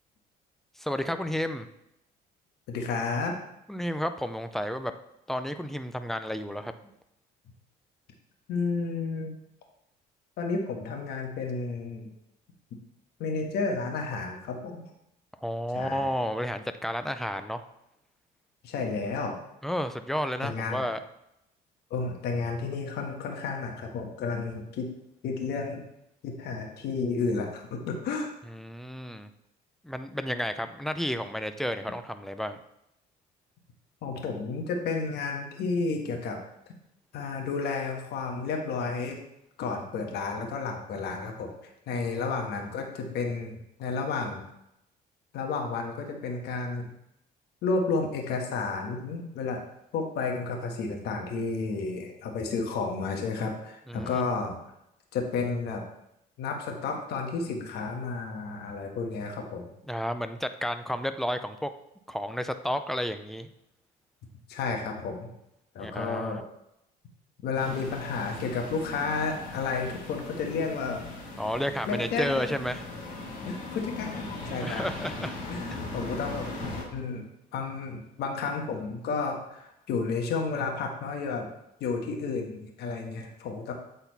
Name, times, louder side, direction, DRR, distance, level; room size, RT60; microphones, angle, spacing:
voice 1, 0.8-1.7 3.7-4.9 5.3-6.7 15.4-17.6 19.6-21.0 28.5-29.3 29.8-32.6 41.9-42.4 53.9-54.3 59.9-61.7 62.1-63.5 65.8-66.4 71.4-72.9 74.6-75.4 75.7-75.8, equal, ahead, 9 dB, 0.4 m, -32 dB
voice 2, 2.7-3.4 8.5-9.4 10.4-12.1 13.2-14.8 15.7-16.1 18.6-19.4 20.4-20.8 21.9-24.9 25.2-25.8 26.2-28.3 34.0-36.4 37.1-39.2 39.6-41.5 41.9-44.4 45.3-46.9 47.6-49.6 49.9-54.6 55.1-55.8 56.4-59.7 64.5-65.3 65.7-66.4 67.4-71.0 71.9-72.5 73.4-74.8 75.5-75.7 75.9-76.5 76.9-77.3 77.5-81.5 81.8-83.7, left 4 dB, 75° left, 2 dB, 1.3 m, -31 dB
smalltown-ambience, 67.6-76.8, left 2 dB, 50° left, 2.3 m, -39 dB
8.0 x 4.2 x 4.1 m, 0.82 s
cardioid pair, 110°, 17 cm